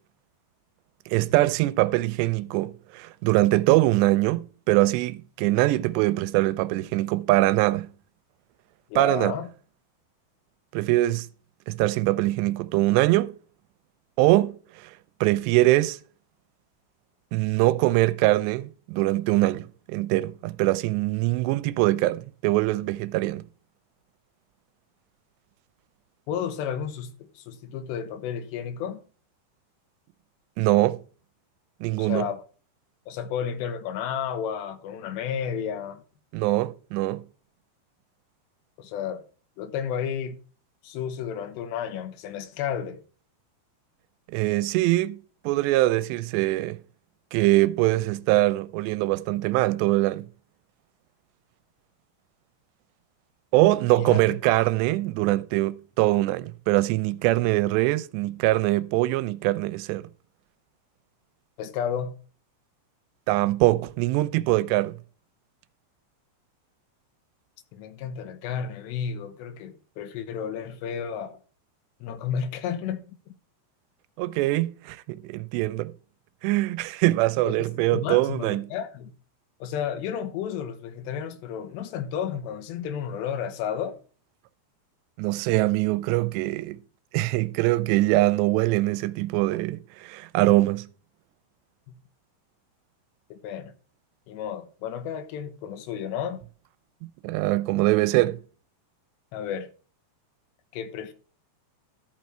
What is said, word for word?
Estar sin papel higiénico durante todo un año, pero así que nadie te puede prestar el papel higiénico para nada, para nada. Ya. ¿Prefieres estar sin papel higiénico todo un año o prefieres no comer carne durante un año entero, pero así ningún tipo de carne, te vuelves vegetariano? ¿Puedo usar algún sus- sustituto de papel higiénico? No, O ninguno. sea, o sea, puedo limpiarme con agua, con una media. No, no. O sea, lo tengo ahí sucio durante un año, aunque se me escalde. Eh, sí, podría decirse que puedes estar oliendo bastante mal todo el año. O no Ya. comer carne durante todo un año, pero así ni carne de res, ni carne de pollo, ni carne de cerdo. Pescado. Tampoco, ningún tipo de carne. Y me encanta la carne, amigo. Creo que prefiero oler feo a no comer carne. Ok, entiendo. Vas a oler Es lo feo todo un máximo la año. carne. O sea, yo no juzgo a los vegetarianos, pero no se antojan cuando sienten un olor asado. No sé, amigo, creo que creo que ya no huelen ese tipo de aromas. Qué pena. Ni modo. Bueno, cada quien con lo suyo, ¿no? Ah, como debe ser. A ver, ¿qué pref-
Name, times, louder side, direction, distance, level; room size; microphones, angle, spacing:
voice 1, 1.1-7.9 9.0-9.3 10.7-11.3 11.7-13.3 14.2-14.5 15.2-16.0 17.3-23.4 30.6-31.0 31.8-32.3 36.3-37.2 44.3-45.2 45.5-46.8 47.3-50.3 53.5-60.1 63.3-64.9 74.2-75.9 76.4-78.6 85.2-86.8 87.1-90.9 97.2-98.4, right 18 dB, 85° right, 2.8 m, -23 dB
voice 2, 8.9-9.5 26.3-29.0 32.0-32.4 33.1-36.0 38.8-39.3 39.6-40.4 40.8-43.0 54.0-54.4 61.6-62.2 67.7-71.4 72.0-73.0 77.4-79.1 79.6-84.0 91.9-92.0 93.3-93.7 94.3-96.4 99.3-99.7 100.7-101.1, left 8 dB, 85° left, 3.2 m, -32 dB
13.5 x 5.3 x 4.4 m
omnidirectional pair, 4.9 m